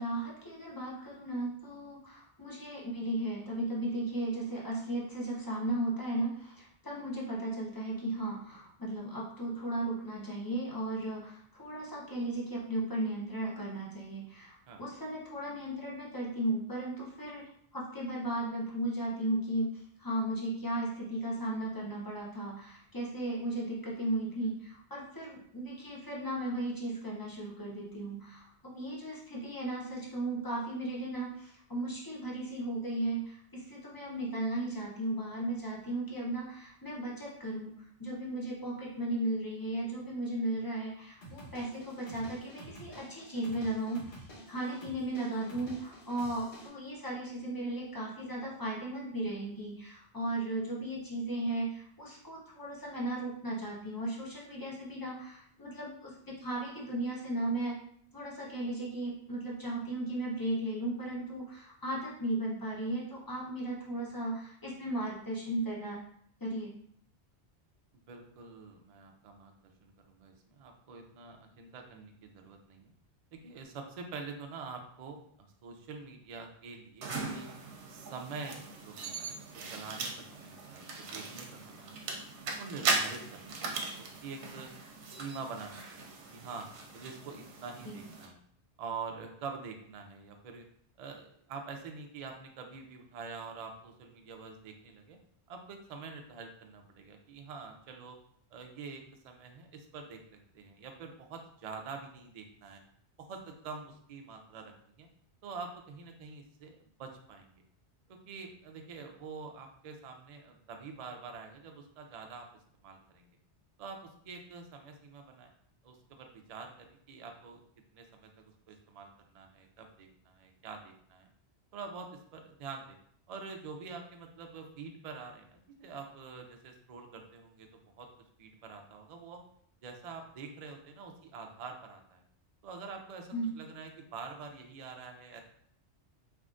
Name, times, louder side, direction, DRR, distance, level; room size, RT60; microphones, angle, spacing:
voice 1, 0.0-19.7 20.0-57.8 58.1-66.0 66.4-66.7 87.8-88.0 133.3-133.5, right 1 dB, 25° left, -4 dB, 0.6 m, -36 dB
sound 1, 41.2-46.7, right 1 dB, 75° left, 1.2 m, -50 dB
voice 2, 68.1-69.5 69.8-72.9 73.3-77.5 77.9-82.2 82.6-84.7 85.0-86.7 86.9-88.4 88.8-90.6 91.0-95.2 95.5-98.2 98.5-102.8 103.2-105.1 105.4-107.5 108.1-112.5 112.8-113.3 113.8-115.5 115.8-117.6 117.9-121.3 121.7-123.0 123.3-128.1 128.4-129.4 129.8-132.2 132.6-135.4, right 4 dB, 65° right, 4 dB, 0.3 m, -46 dB
sound 2, 77.0-88.3, right 3 dB, 85° right, 0.9 m, -39 dB
3.5 x 2.5 x 2.5 m, 0.65 s
omnidirectional pair, 1.2 m